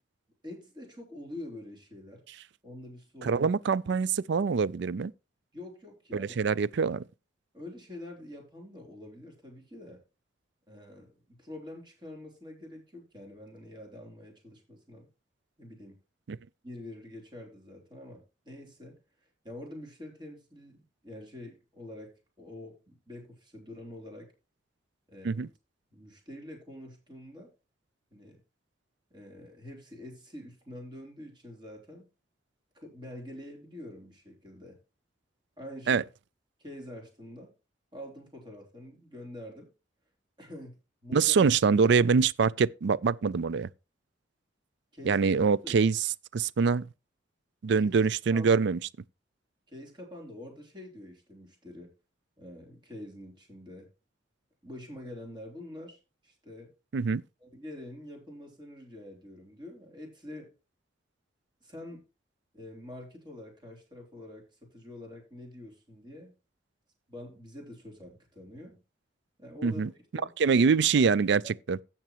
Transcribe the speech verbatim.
Ets'te çok oluyor böyle şeyler. Onda bir sorun yok. Karalama kampanyası falan olabilir mi? Yok yok Öyle ya. şeyler yapıyorlar. Öyle şeyler yapan da olabilir tabii ki de. Ee, problem çıkarmasına gerek yok yani benden iade almaya çalışmasına ne bileyim bir verir geçerdi zaten ama neyse. Ya orada müşteri temsil yani şey olarak o back office'e duran olarak e, müşteriyle konuştuğumda hani e, hepsi Etsy üstünden döndüğü için zaten k- belgeleyebiliyorum bir şekilde. Aynı şey Evet. case açtığımda aldım fotoğraflarını gönderdim. Nasıl Muhtemelen sonuçlandı? Oraya ben hiç fark et ba- bakmadım oraya. case Yani o kapandı. case kısmına dön Case dönüştüğünü kapandı. görmemiştim. Case kapandı. Orada şey diyor işte müşteri e, case'in içinde başıma gelenler bunlar. İşte Hı hı. gereğinin yapılmasını rica ediyorum diyor. Etse sen e, market olarak karşı taraf olarak satıcı olarak ne diyorsun diye ban- bize de söz hakkı tanıyor. Yani Hı orada hı. da işte Mahkeme gibi bir şey yani gerçekten.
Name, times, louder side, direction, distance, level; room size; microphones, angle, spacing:
voice 1, 0.4-2.2 2.6-3.5 5.5-6.6 7.5-10.0 10.7-15.1 15.6-16.0 16.6-19.0 19.4-22.1 22.4-24.3 25.1-25.5 25.9-27.5 28.1-28.4 29.1-32.1 32.7-34.8 35.6-36.0 36.6-37.5 37.9-39.7 40.4-41.4 44.9-45.2 45.6-45.9 48.3-48.7 49.7-51.9 52.4-53.9 54.6-56.7 57.4-60.5 61.6-62.0 62.5-64.4 64.7-66.3 67.1-68.8 69.4-69.8 70.1-70.6 71.4-71.5, left 1 dB, 25° right, 3.4 m, -46 dB
voice 2, 3.2-5.1 6.1-7.0 16.3-16.4 25.2-25.5 35.9-36.0 41.1-43.7 45.0-46.1 46.3-46.9 47.6-48.8 56.9-57.2 69.6-69.9 70.4-71.8, right 5 dB, 65° right, 0.4 m, -24 dB
16.0 x 5.8 x 3.0 m
head